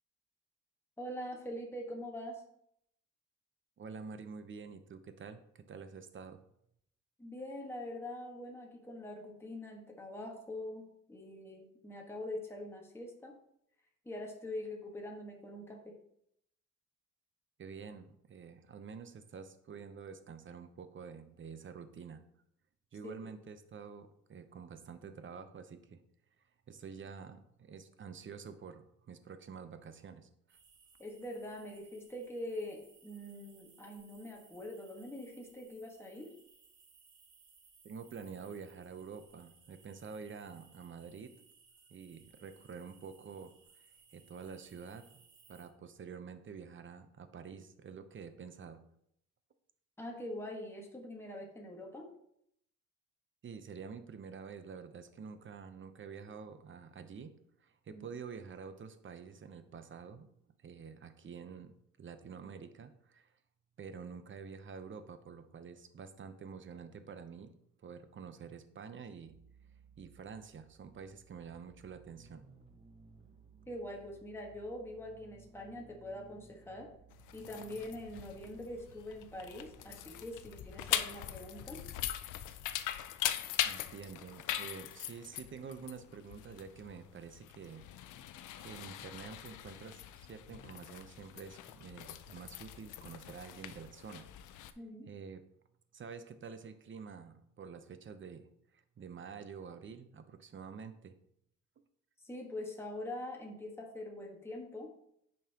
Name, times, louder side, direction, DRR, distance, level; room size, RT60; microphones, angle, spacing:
voice 1, 1.0-2.4 7.2-13.4 14.0-16.0 23.0-23.3 31.0-36.3 50.0-52.1 57.9-58.0 73.7-76.9 77.3-81.8 94.8-95.1 102.2-104.9, left 1 dB, 10° left, 0 dB, 1.5 m, -44 dB
voice 2, 3.8-6.4 17.6-22.2 22.9-26.0 26.7-30.6 37.8-41.3 41.9-43.5 44.1-45.2 45.5-48.8 53.4-57.3 57.6-60.3 60.6-63.3 63.8-67.5 67.8-69.3 70.0-72.4 83.6-87.9 88.6-94.3 95.1-95.4 95.9-98.5 98.7-101.1, right 6 dB, 40° right, 10 dB, 0.8 m, -48 dB
sound 1, 30.5-45.7, right 5 dB, 80° right, 2.8 m, -64 dB
sound 2, 69.3-81.7, right 4 dB, 20° right, 1.2 m, -60 dB
sound 3, 77.1-94.7, left 12 dB, 80° left, 0.5 m, -41 dB
8.9 x 5.4 x 2.9 m, 0.73 s
cardioid pair, 90°, 30 cm